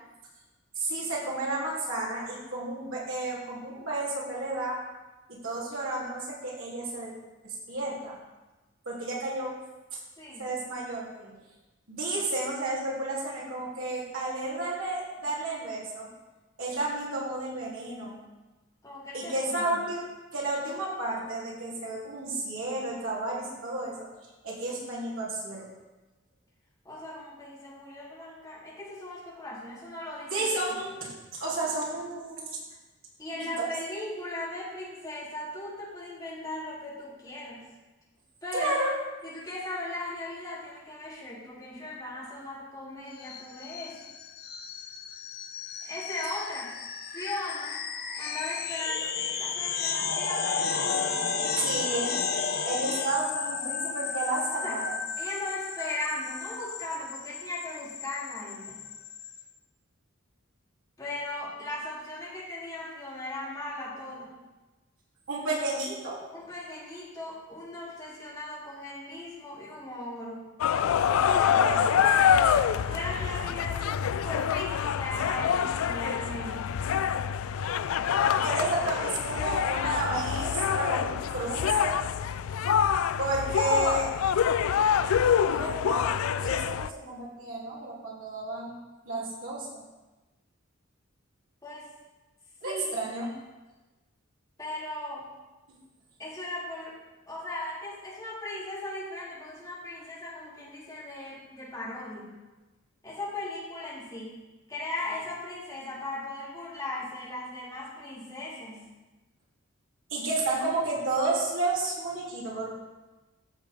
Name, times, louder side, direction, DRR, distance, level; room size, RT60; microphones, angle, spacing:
voice 1, 0.8-4.8 5.3-7.1 7.4-8.2 8.9-9.5 10.4-11.3 11.9-16.1 16.6-18.2 19.1-20.0 20.3-24.1 24.4-25.7 30.3-32.6 33.3-33.7 38.5-38.9 51.6-52.1 52.7-55.0 65.3-66.2 71.6-72.6 78.3-82.0 83.2-84.1 85.4-88.7 89.0-89.8 92.6-93.3 110.1-112.7, right 2 dB, 80° right, -6 dB, 3.5 m, -32 dB
voice 2, 10.2-10.5 18.8-19.8 26.9-30.5 33.2-37.7 38.4-38.7 39.2-44.1 45.8-46.7 47.1-47.8 48.2-51.7 54.5-54.7 55.2-58.8 61.0-64.3 66.3-70.4 71.0-71.6 72.9-76.8 91.6-91.9 92.6-92.9 94.6-95.2 96.2-96.9 97.3-102.4 103.0-104.4 104.7-108.9, left 2 dB, 20° left, -7 dB, 3.5 m, -38 dB
sound 1, 43.2-59.4, left 6 dB, 50° left, 0.7 m, -33 dB
sound 2, 70.6-86.9, left 8 dB, 85° left, 0.3 m, -26 dB
14.0 x 7.2 x 3.7 m, 1.1 s
head